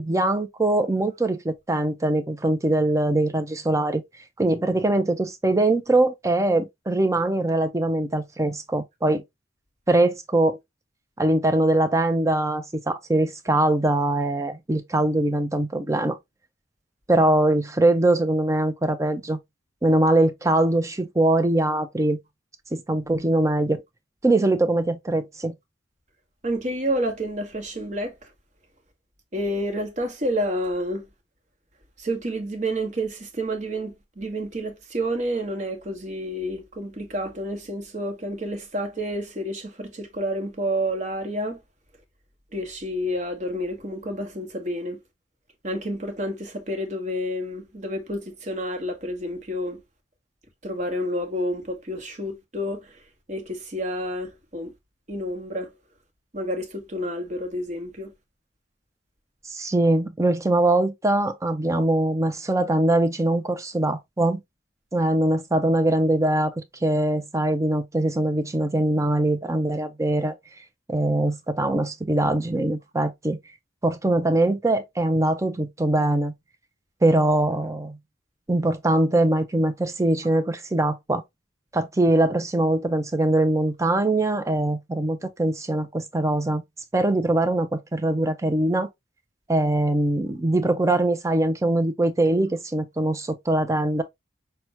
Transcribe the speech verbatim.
bianco molto riflettente nei confronti del dei raggi solari. Quindi praticamente tu stai dentro e rimani relativamente al fresco. Poi fresco all'interno della tenda si sa, si riscalda e il caldo diventa un problema. Però il freddo secondo me è ancora peggio. Meno male il caldo, esci fuori, apri, si sta un pochino meglio. Tu di solito come ti attrezzi? Anche io ho la tenda Fresh and Black e in realtà se la, se utilizzi bene anche il sistema di, ven- di ventilazione non è così complicato, nel senso che anche l'estate se riesci a far circolare un po' l'aria riesci a dormire comunque abbastanza bene. È anche importante sapere dove, dove posizionarla, per esempio trovare un luogo un po' più asciutto e che sia oh, in ombra, magari sotto un albero ad esempio. Sì, l'ultima volta abbiamo messo la tenda vicino a un corso d'acqua. Eh, non è stata una grande idea perché, sai, di notte si sono avvicinati animali per andare a bere. È stata una stupidaggine, in effetti. Fortunatamente è andato tutto bene, però importante mai più mettersi vicino ai corsi d'acqua. Infatti la prossima volta penso che andrò in montagna e farò molta attenzione a questa cosa. Spero di trovare una qualche radura carina e di procurarmi, sai, anche uno di quei teli che si mettono sotto la tenda.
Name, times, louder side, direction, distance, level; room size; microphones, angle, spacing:
voice 1, 0.0-4.0 4.4-9.2 9.9-10.6 11.2-16.2 17.1-19.4 19.8-22.2 22.7-23.8 24.2-25.5 59.5-64.4 64.9-70.3 70.9-73.4 73.8-76.3 77.0-78.0 78.5-81.2 81.7-86.6 86.9-88.9 89.5-94.0, right 2 dB, 15° right, 0.5 m, -22 dB
voice 2, 26.4-28.3 29.3-31.0 32.0-41.6 42.5-45.0 45.6-49.8 50.6-53.0 53.3-54.7 55.1-55.7 56.3-58.1, equal, 40° right, 1.1 m, -29 dB
5.8 x 2.2 x 2.7 m
head